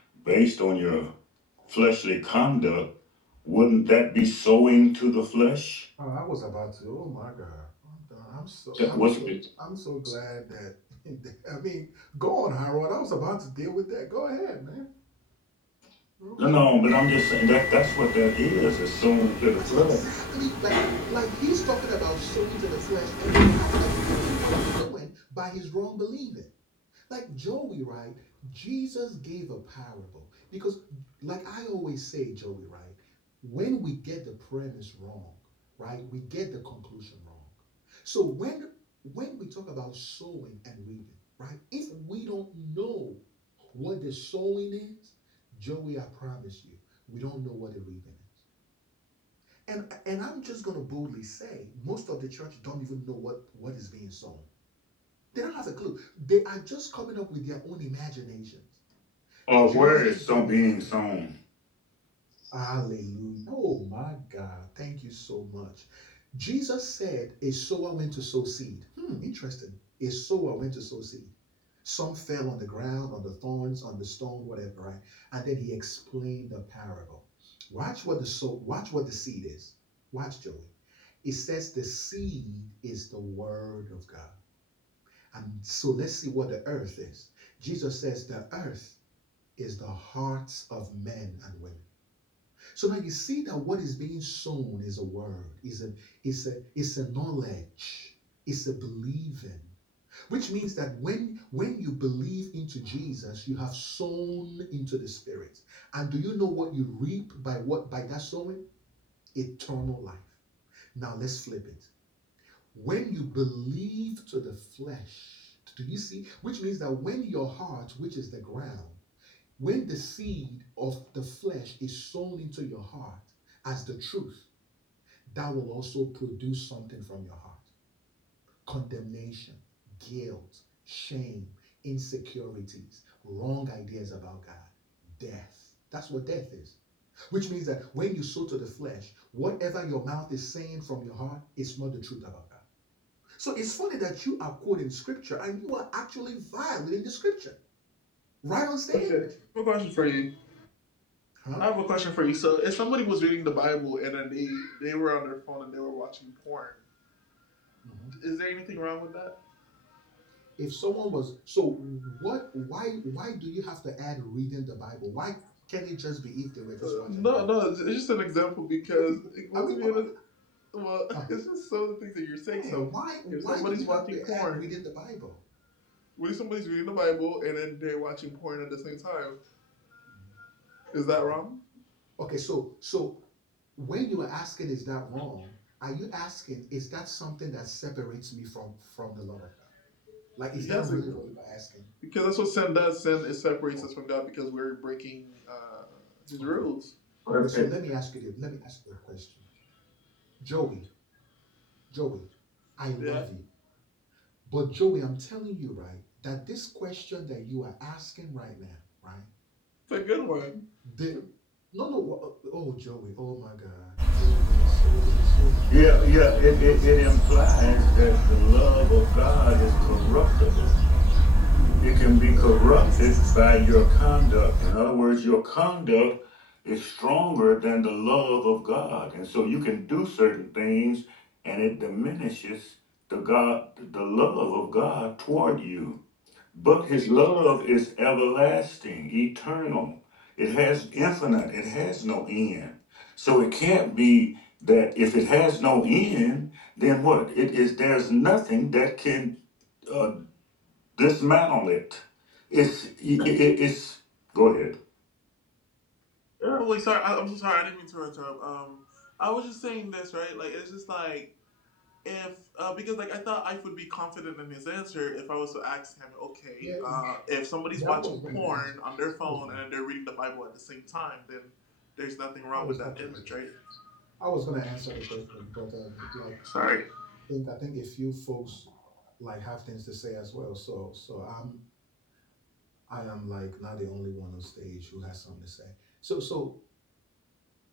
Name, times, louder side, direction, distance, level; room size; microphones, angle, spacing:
voice 1, 0.2-1.1 1.7-2.9 3.4-5.9 8.7-9.4 16.4-20.0 59.5-61.3 197.3-197.7 215.7-220.8 221.8-226.1 226.6-231.0 231.4-232.7 233.1-236.0 236.5-239.9 240.4-249.3 249.9-250.2 251.0-252.0 252.5-253.9 254.3-254.8, left 4 dB, 90° left, 0.9 m, -23 dB
voice 2, 6.0-9.3 9.6-10.7 11.0-14.9 16.2-16.9 19.6-20.8 21.1-26.4 26.9-32.9 33.4-35.3 35.8-37.4 37.9-38.7 39.0-41.1 41.4-43.2 43.6-45.0 45.5-46.7 47.1-48.0 49.7-54.4 55.3-58.6 59.3-60.5 60.8-61.0 62.5-69.7 70.0-71.3 71.8-79.7 80.1-80.6 80.9-84.3 85.1-88.9 89.6-91.8 92.6-98.1 98.5-99.7 100.1-108.7 109.3-110.2 110.7-111.7 112.4-118.9 119.2-123.2 123.6-124.4 125.1-127.5 128.7-129.6 130.0-130.4 130.9-131.5 131.8-132.8 133.2-134.7 135.2-136.7 137.2-142.6 143.3-147.5 148.4-149.1 151.4-151.6 157.8-158.1 160.6-165.4 165.7-167.2 169.5-170.0 171.1-171.3 172.5-175.4 180.2-180.3 182.2-183.2 183.8-185.5 185.8-189.5 190.4-191.9 197.4-199.3 200.4-200.8 201.9-202.2 202.8-203.4 204.5-208.8 209.0-209.3 210.8-211.3 211.7-216.7 222.1-222.2 266.6-267.0 267.8-268.7 269.2-269.6 272.5-272.8 274.2-276.4 277.3-278.7 279.2-281.6 282.9-285.7 286.0-286.5, right 1 dB, 85° right, 0.7 m, -34 dB
Old & Noisy Elevator, 16.9-24.8, left 1 dB, 40° left, 0.7 m, -27 dB
voice 3, 149.6-150.6 151.6-156.7 158.1-159.3 166.8-170.1 170.7-172.9 173.3-174.8 176.2-179.3 180.4-180.5 180.9-181.6 190.1-190.2 190.5-191.2 192.1-196.0 196.3-196.9 203.0-203.2 209.9-210.6 256.4-258.8 259.2-261.2 262.0-271.5 272.0-273.8 275.0-275.2 276.0-277.3, left 3 dB, 70° left, 0.5 m, -30 dB
sound 1, 214.0-224.7, equal, 15° right, 0.6 m, -18 dB
2.6 x 2.3 x 2.5 m
head